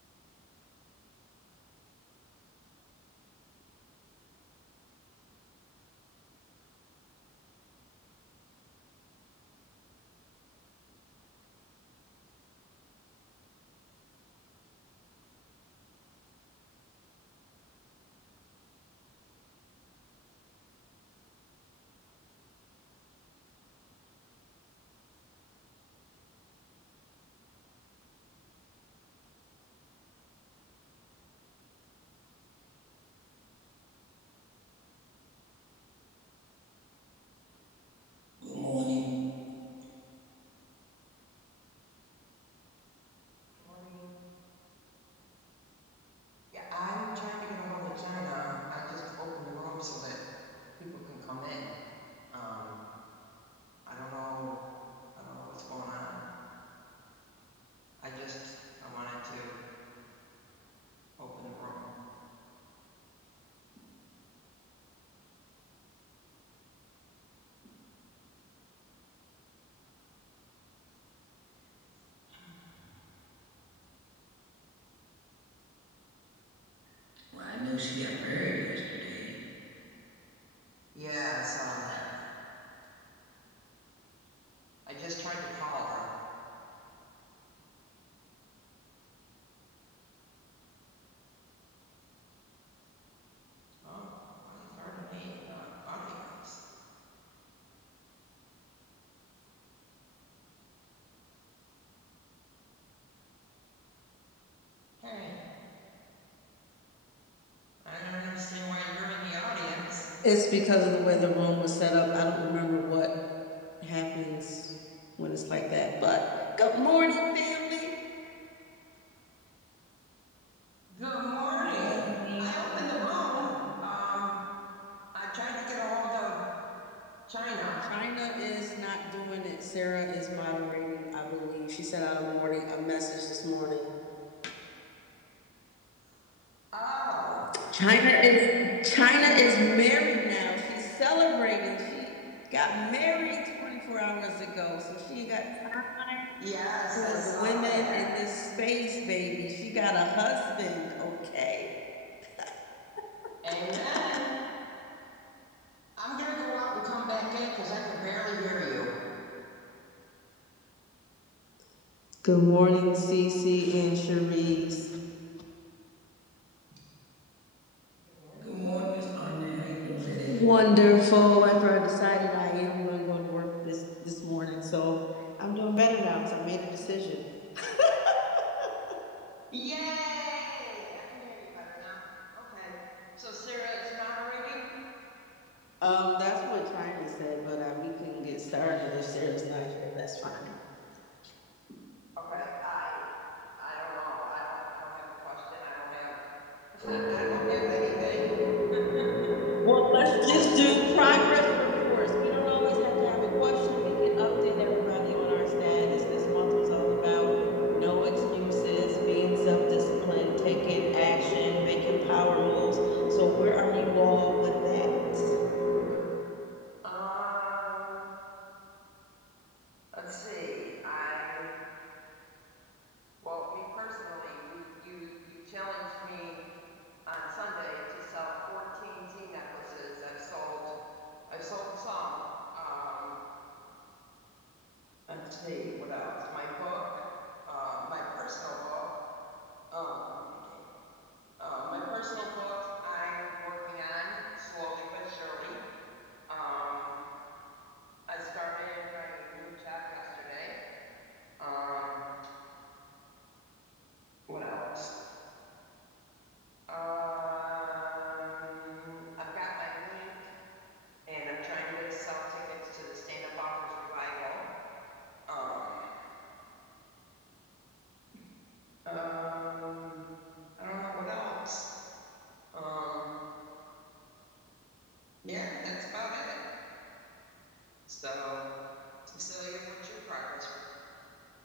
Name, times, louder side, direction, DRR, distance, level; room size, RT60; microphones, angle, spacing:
voice 1, 38.4-39.1 77.3-79.3 81.9-82.0 121.7-123.3 168.4-170.4, equal, 75° right, -4 dB, 1.2 m, -35 dB
voice 2, 43.5-44.1 123.3-123.8 167.9-168.9, equal, 10° right, -9 dB, 1.3 m, -49 dB
voice 3, 46.5-50.2 50.8-51.9 52.3-52.7 53.9-54.6 55.1-56.2 58.0-58.5 58.8-59.6 61.2-61.8 72.3-72.7 80.9-82.3 84.9-86.1 93.8-94.1 94.4-96.6 105.0-105.3 107.8-110.1 120.9-123.5 123.8-124.4 125.1-126.4 127.3-127.8 136.7-137.4 139.0-139.5 146.4-148.0 153.4-154.3 156.0-158.9 179.5-182.0 182.3-182.8 183.2-184.7 192.2-193.1 193.6-196.2 196.7-199.0 200.3-201.3 215.9-216.0 216.8-218.1 219.9-221.5 223.2-226.4 227.1-230.6 231.3-232.2 232.5-233.2 235.1-237.1 237.5-238.8 239.7-240.6 241.4-245.6 246.3-247.1 248.1-250.5 251.4-252.0 254.3-254.9 256.7-260.1 261.1-264.4 265.3-266.0 268.8-270.0 270.6-271.6 272.5-273.1 275.2-276.3 277.9-278.4 279.1-280.6, equal, 30° right, -5 dB, 1.1 m, -37 dB
voice 4, 110.2-113.1 113.8-114.7 115.2-117.9 127.9-133.9 134.4-134.5 137.7-138.5 138.8-142.1 142.5-145.5 145.7-146.3 147.0-148.3 148.6-151.7 152.4-152.5 162.2-164.9 170.3-175.0 175.4-177.2 177.6-179.0 185.8-190.5 199.6-207.3 207.7-214.9 215.2-215.3, left 3 dB, 65° left, 3 dB, 0.5 m, -27 dB
sound 1, 196.8-215.9, left 1 dB, 15° left, 1.1 m, -29 dB
7.5 x 4.2 x 4.0 m, 2.9 s
head